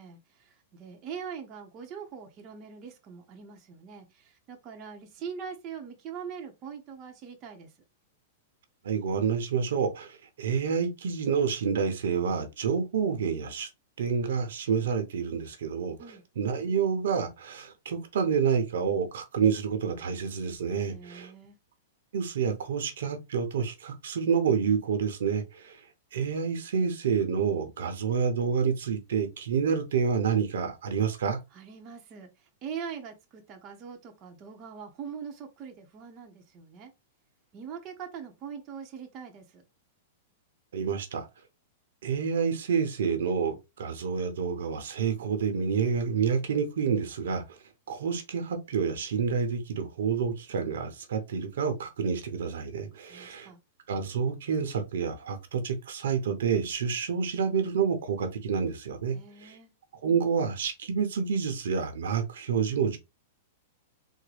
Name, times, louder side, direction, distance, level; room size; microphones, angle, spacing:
voice 1, 0.0-7.7 16.0-16.2 20.9-21.6 31.5-36.9 37.5-39.6 53.1-53.6 59.1-59.7, right 7 dB, 30° right, 0.8 m, -42 dB
voice 2, 8.8-13.7 14.0-21.3 22.1-25.8 26.1-31.4 40.7-41.3 42.0-47.6 47.9-53.5 53.9-59.6 60.0-63.0, right 6 dB, 80° right, 0.9 m, -28 dB
3.7 x 2.1 x 3.4 m
hypercardioid pair, 140°, 0 cm